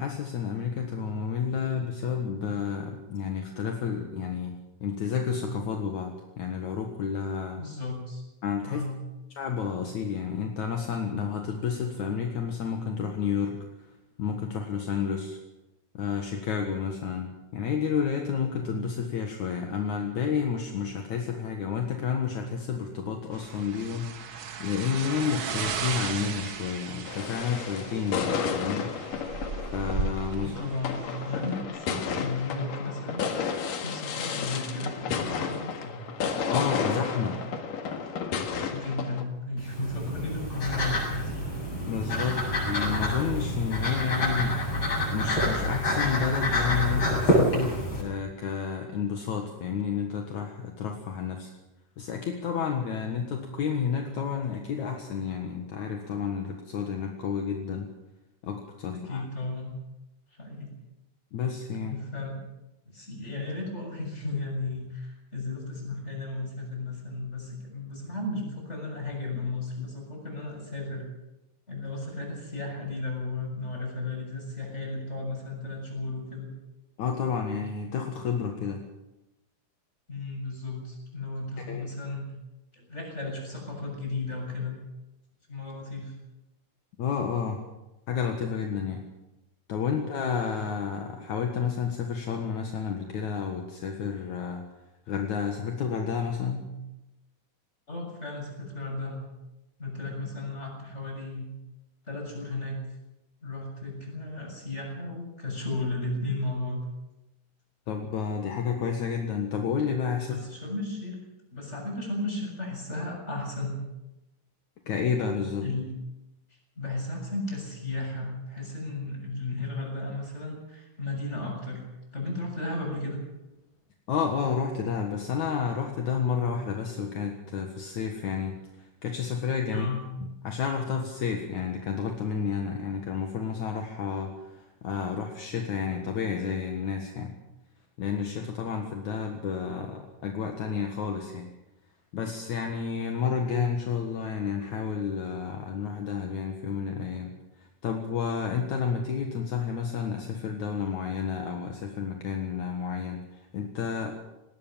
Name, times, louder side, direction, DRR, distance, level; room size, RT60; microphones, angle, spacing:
voice 1, 0.0-4.5 4.8-6.1 6.4-7.6 8.4-8.8 9.4-13.6 14.2-15.4 15.9-24.1 24.6-28.9 29.7-30.7 36.5-37.4 41.9-44.5 45.1-51.5 52.0-57.9 58.4-59.2 61.3-61.9 77.0-78.8 81.7-81.9 87.0-87.6 88.1-89.0 89.7-94.6 95.1-96.7 107.9-110.4 114.9-115.7 124.1-129.9 130.4-137.3 138.0-141.5 142.1-147.3 147.6-154.2, left 6 dB, 65° left, 3 dB, 2.9 m, -30 dB
voice 2, 7.6-8.2 8.6-9.0 30.4-33.2 33.8-36.0 38.7-41.3 58.9-59.8 60.3-60.7 61.8-62.4 62.9-71.0 71.7-76.5 80.1-82.3 82.7-84.8 85.5-86.1 97.9-99.3 99.8-101.5 102.1-102.8 103.4-106.8 110.3-111.2 111.5-113.8 115.6-115.9 116.8-121.8 122.1-123.2 129.7-130.1, left 2 dB, 20° left, 0 dB, 7.3 m, -34 dB
sound 1, 23.3-31.6, right 5 dB, 90° right, 0.8 m, -36 dB
sound 2, 27.0-39.2, left 6 dB, 90° left, 3.4 m, -32 dB
sound 3, 39.6-48.0, left 1 dB, 45° left, 8.9 m, -27 dB
19.0 x 18.5 x 7.6 m, 0.98 s
omnidirectional pair, 3.7 m